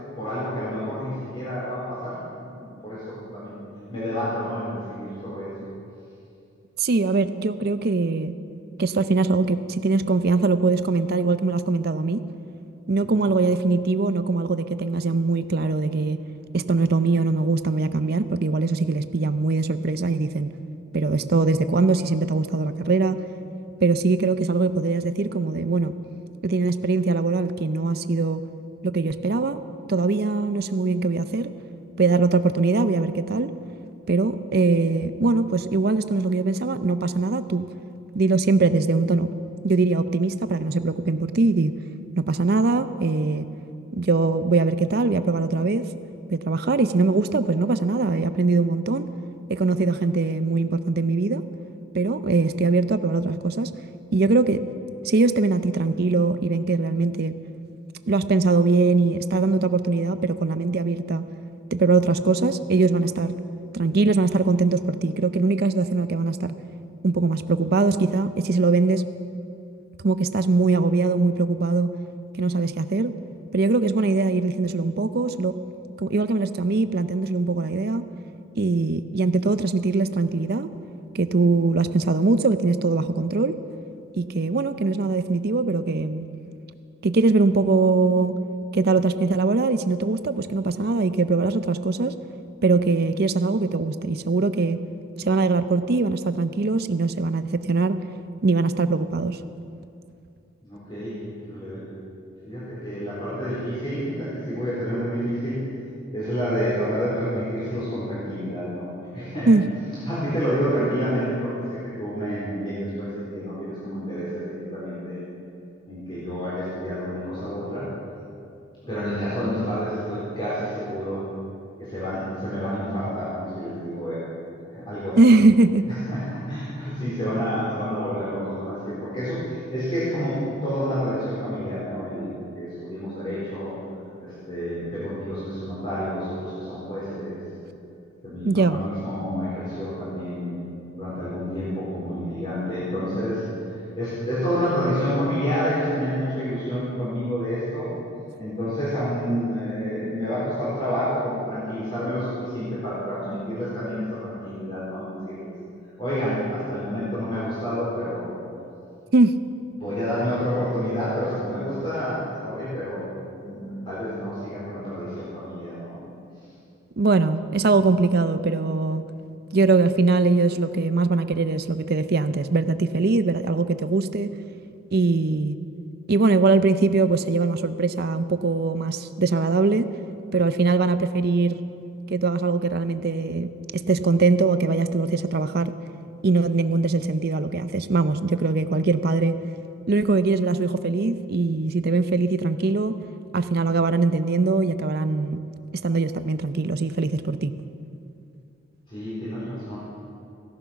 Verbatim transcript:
por algo que a lo mejor ni siquiera va a pasar. Por eso también me debato, ¿no? En escribir sobre eso. Sí, a ver, yo creo que, que esto al final es algo que si tienes confianza lo puedes comentar, igual que me lo has comentado a mí. No como algo ya definitivo, no como algo de que tengas ya muy claro de que esto no es lo mío, no me gusta, me voy a cambiar, porque igual eso sí que les pilla muy de sorpresa y dicen, pero esto ¿desde cuándo? Si siempre te ha gustado la carrera. Pero sí que creo que es algo que podrías decir como de, bueno, he tenido una experiencia laboral que no ha sido lo que yo esperaba, todavía no sé muy bien qué voy a hacer, voy a darle otra oportunidad, voy a ver qué tal, pero eh, bueno, pues igual esto no es lo que yo pensaba, no pasa nada, tú dilo siempre desde un tono, yo diría optimista, para que no se preocupen por ti, y di, no pasa nada, eh, yo voy a ver qué tal, voy a probar otra vez, voy a trabajar y si no me gusta, pues no pasa nada, he aprendido un montón, he conocido gente muy importante en mi vida, pero eh, estoy abierto a probar otras cosas. Y yo creo que si ellos te ven a ti tranquilo y ven que realmente lo has pensado bien y estás dando otra oportunidad, pero con la mente abierta de probar otras cosas, ellos van a estar tranquilos, van a estar contentos por ti. Creo que la única situación en la que van a estar un poco más preocupados quizá es si se lo vendes como que estás muy agobiado, muy preocupado, que no sabes qué hacer. Pero yo creo que es buena idea ir diciéndoselo un poco, solo, igual que me lo has hecho a mí, planteándoselo un poco la idea y, y ante todo transmitirles tranquilidad, que tú lo has pensado mucho, que tienes todo bajo control y que, bueno, que no es nada definitivo, pero que, que quieres ver un poco qué tal otra experiencia laboral y si no te gusta, pues que no pasa nada y que probarás otras cosas, pero que quieres hacer algo que te guste y seguro que se van a alegrar por ti, van a estar tranquilos y no se van a decepcionar ni van a estar preocupados. Ok, híjole, fíjate que la parte difícil, la que sí voy a tener muy difícil, es la de tratar de transmitírselos con tranquilidad, ¿no? Porque Mm. a ti te lo digo tranquilamente porque sé que tú me entiendes, pues, y que no tienes como intereses directamente en que yo haya estudiado una cosa u otra. Pero en el caso de mis padres estoy casi seguro que se van, se me van a infartar, ¿no? Si les digo eh, algo así. Sí, se van a, se van a volver locos, van a decir, porque eso es que es como toda una tradición familiar, ¿no? El, el que estudiemos derecho, este, tengo tíos que son notarios, otros que son jueces, este, mi Ya. papá mismo ejerció también durante algún tiempo como litigante, entonces es, es toda una tradición familiar, ellos tenían mucha ilusión conmigo de esto, entonces aún eh, me va a costar trabajo como tranquilizarme lo suficiente para transmitirles también esa tranquilidad, ¿no? Y decirles, oigan, hasta el momento no me ha gustado, pero voy a darme otra oportunidad, pero si no me gusta, está bien, pero mm, tal vez no siga con la tradición familiar, ¿no? Bueno, es algo complicado, pero yo creo que al final ellos lo que más van a querer es lo que te decía antes, verte a ti feliz, ver algo que te guste y, y bueno, igual al principio pues se llevan una sorpresa un poco más desagradable, pero al final van a preferir que tú hagas algo que realmente estés contento o que vayas todos los días a trabajar y no le encuentres el sentido a lo que haces. Vamos, yo creo que cualquier padre lo único que quiere es ver a su hijo feliz y si te ven feliz y tranquilo, al final lo acabarán entendiendo y acabarán estando ellos también tranquilos y felices por ti. Sí, tienes razón.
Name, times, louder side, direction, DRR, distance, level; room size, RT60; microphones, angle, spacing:
voice 1, 0.2-3.6 3.9-5.5 13.0-13.2 100.6-101.8 102.5-105.7 106.1-109.5 110.1-115.2 115.9-117.9 118.8-121.3 121.8-124.3 124.7-125.3 126.1-133.7 134.2-137.4 138.2-140.5 141.0-143.4 144.0-147.9 148.4-155.5 156.0-158.3 159.7-163.1 163.4-166.0 198.9-199.8, equal, 25° left, -10 dB, 4.1 m, -29 dB
voice 2, 6.8-8.3 8.8-12.2 12.9-16.2 16.5-20.5 20.9-23.2 23.8-25.9 26.4-28.4 28.8-29.6 29.9-31.5 32.0-33.5 34.1-37.7 38.1-39.3 39.6-41.7 42.2-43.4 43.9-45.8 46.3-49.1 49.5-51.4 51.9-53.7 54.1-54.6 55.0-57.3 58.1-61.2 61.7-63.4 63.7-66.5 67.0-69.0 70.0-71.9 72.4-73.1 73.5-75.6 76.0-78.0 78.6-80.7 81.1-83.5 84.2-86.3 87.0-88.4 88.7-92.1 92.6-94.8 95.2-98.0 98.4-99.4 109.5-109.6 125.2-125.9 138.4-138.8 159.1-159.3 167.0-169.0 169.5-174.3 174.9-175.6 176.1-179.9 180.3-181.7 182.1-185.7 186.2-189.4 189.9-193.0 193.3-195.4 195.7-197.5, right 3 dB, 50° right, 12 dB, 0.5 m, -22 dB
16.5 x 11.0 x 5.9 m, 2.6 s
head